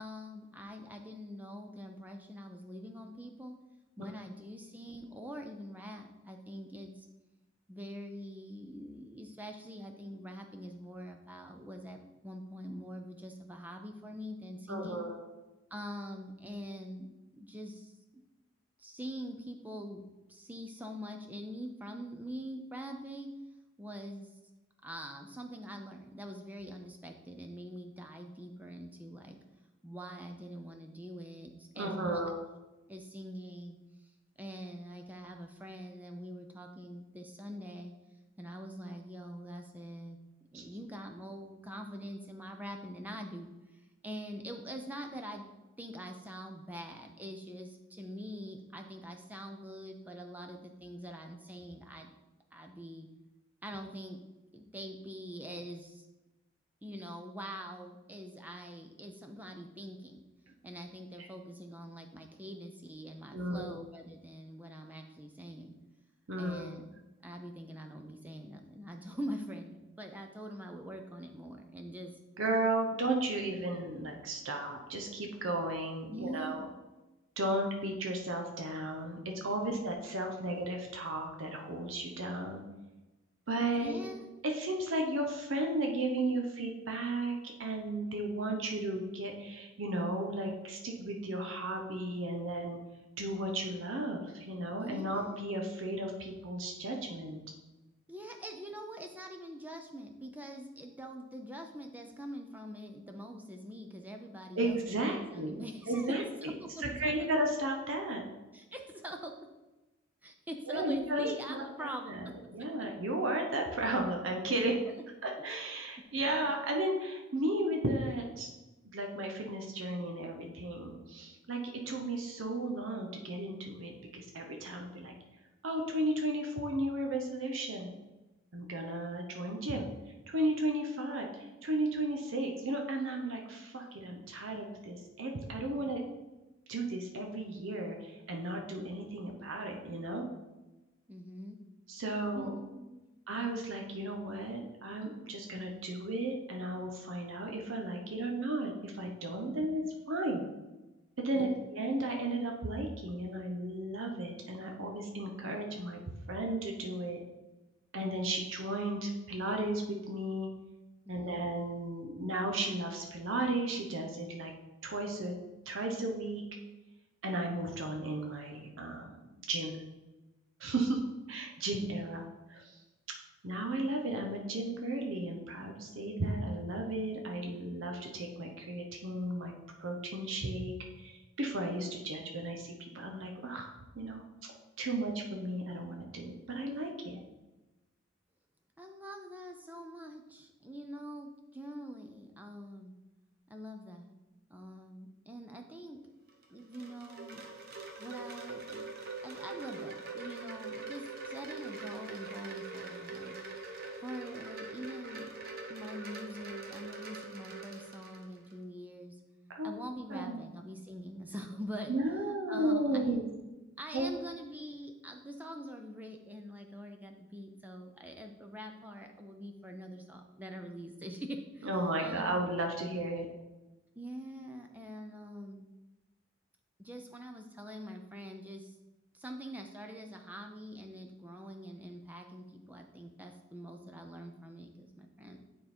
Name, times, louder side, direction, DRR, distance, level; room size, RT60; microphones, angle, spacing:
voice 1, 0.0-3.6 4.0-7.1 7.7-15.1 15.7-17.1 17.3-18.0 18.8-20.0 20.3-23.3 23.8-24.4 24.8-29.4 29.8-32.3 32.9-34.1 34.4-37.9 38.4-40.2 40.5-45.5 45.8-52.1 52.5-53.1 53.6-54.2 54.5-56.1 56.8-60.2 60.6-65.7 66.4-72.2 76.1-76.7 79.6-79.9 83.8-84.4 94.8-95.4 98.1-107.1 108.5-109.4 110.2-112.5 114.9-115.0 116.3-116.4 135.7-135.9 141.1-141.6 142.3-143.2 149.5-149.8 151.3-151.7 161.1-161.4 188.8-193.0 193.5-194.1 194.5-196.0 196.5-197.4 198.0-198.9 199.2-203.4 204.0-205.3 205.7-209.2 209.6-211.9 212.5-213.2 213.8-221.7 222.0-222.4 224.0-225.7 226.8-228.8 229.1-235.4, equal, 10° right, 4 dB, 0.5 m, -44 dB
voice 2, 14.7-15.3 31.7-32.3 40.5-40.6 63.3-63.8 66.3-66.7 72.4-76.7 77.4-82.6 83.5-83.9 84.4-92.8 93.2-97.4 104.6-105.6 105.9-106.5 106.8-108.2 110.7-112.3 112.5-114.7 115.2-118.5 118.9-121.6 121.9-125.1 125.6-127.9 128.5-129.9 130.3-136.0 136.7-140.3 141.9-142.5 143.3-150.4 151.2-156.0 156.3-157.2 157.9-160.5 161.1-164.5 164.8-165.3 165.7-166.4 167.2-169.1 169.5-169.8 170.6-171.0 171.3-172.8 173.4-179.5 179.8-187.2 209.5-209.7 210.1-210.4 211.9-213.2 213.9-214.1 221.6-223.3, right 1 dB, 80° right, 2 dB, 0.8 m, -34 dB
Wind chime, 196.3-208.5, right 3 dB, 50° right, 0.9 m, -43 dB
9.3 x 3.8 x 4.3 m, 1.1 s
head